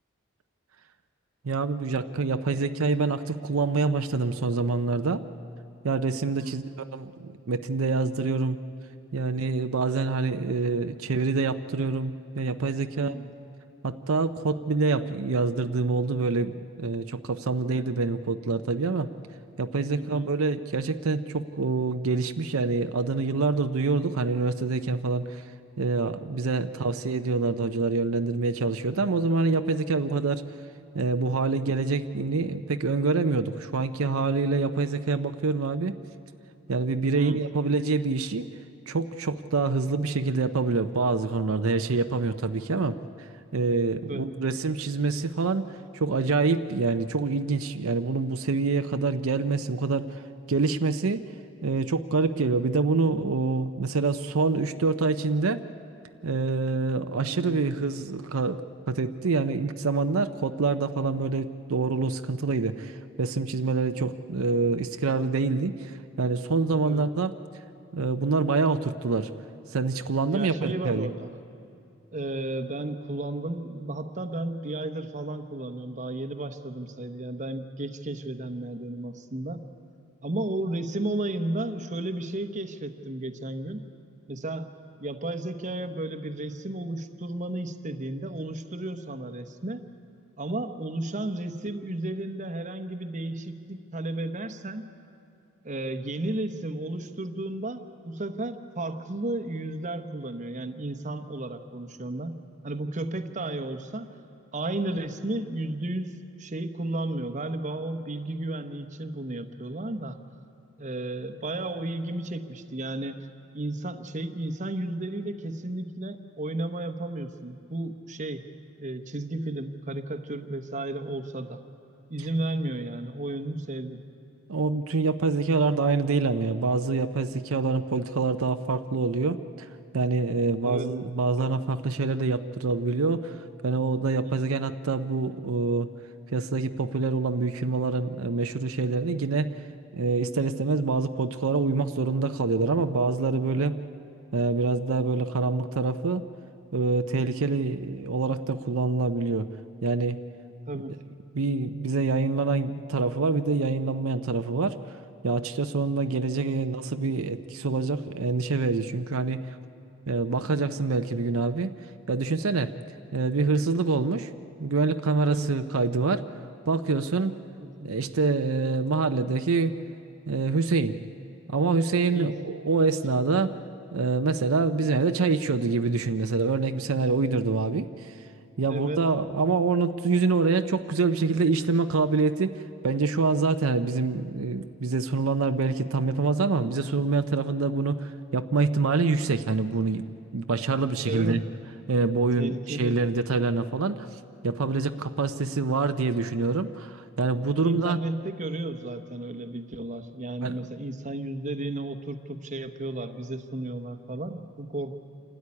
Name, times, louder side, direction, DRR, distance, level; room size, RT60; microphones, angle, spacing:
voice 1, 1.4-5.2 5.8-8.6 9.1-13.2 13.8-19.1 19.6-25.4 25.8-30.4 30.9-36.0 36.7-38.5 38.9-43.0 43.5-50.2 50.5-51.2 51.6-55.6 56.2-58.6 58.9-67.4 67.9-69.3 69.7-71.1 124.5-129.7 129.9-133.4 133.6-135.9 136.3-139.5 139.9-143.7 144.3-146.3 146.7-149.5 149.8-150.2 151.3-154.8 155.2-159.4 160.1-161.7 162.1-162.7 163.1-164.3 164.6-166.2 166.7-167.4 167.8-169.8 170.3-170.9 171.5-173.6 173.9-178.2 178.6-190.0 190.3-191.4 191.9-194.1 194.4-198.0 200.4-200.6, right 4 dB, 80° right, 9 dB, 0.6 m, -26 dB
voice 2, 12.9-13.3 20.0-20.4 26.7-26.8 37.2-37.4 44.1-44.2 57.3-57.6 64.0-64.1 66.8-67.0 70.3-71.4 72.1-79.6 80.2-83.9 84.3-84.7 85.0-89.8 90.4-94.9 95.6-104.1 104.5-110.2 110.8-113.3 113.5-118.4 118.8-121.6 122.1-124.0 130.6-130.9 134.2-134.4 150.7-150.9 165.3-165.5 167.6-167.9 172.1-172.3 178.7-179.0 191.1-191.4 192.4-193.0 197.6-205.0, right 2 dB, 35° right, 8 dB, 1.0 m, -33 dB
28.0 x 13.0 x 9.7 m, 2.6 s
head